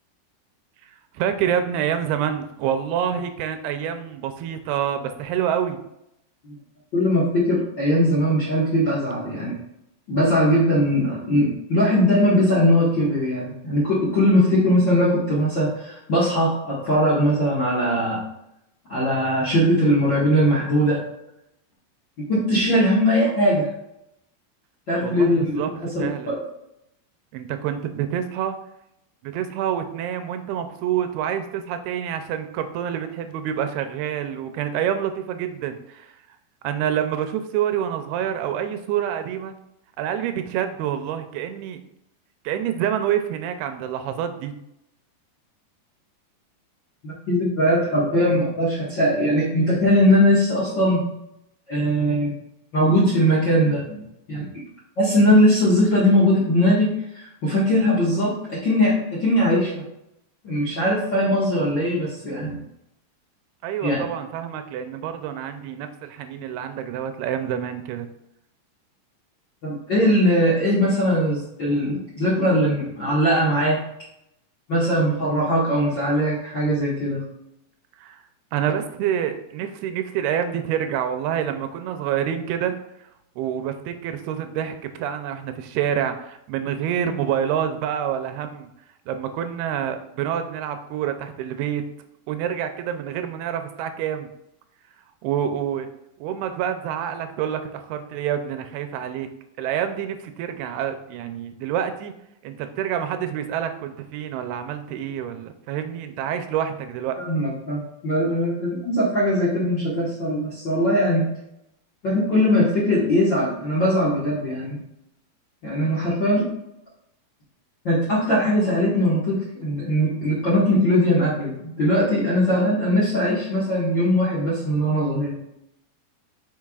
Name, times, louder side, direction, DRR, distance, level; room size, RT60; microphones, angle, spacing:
voice 1, 0.8-5.8 25.0-26.3 27.3-28.6 29.2-36.2 36.6-39.5 40.0-41.8 42.4-44.5 63.6-68.1 78.0-78.2 78.5-82.8 83.4-88.7 89.1-91.8 92.3-94.3 95.2-95.9 96.2-99.3 99.6-102.1 102.4-107.2, right 9 dB, 80° right, 8 dB, 2.5 m, -27 dB
voice 2, 6.9-9.5 10.1-18.2 18.9-21.0 22.3-23.7 24.9-26.4 47.0-51.0 51.7-52.3 52.7-54.6 55.0-59.8 60.4-62.6 63.8-64.1 69.6-73.8 74.7-77.2 107.2-111.3 112.0-114.8 115.6-116.5 117.8-125.4, equal, 55° left, -8 dB, 1.2 m, -20 dB
8.6 x 6.0 x 2.4 m, 0.82 s
omnidirectional pair, 4.7 m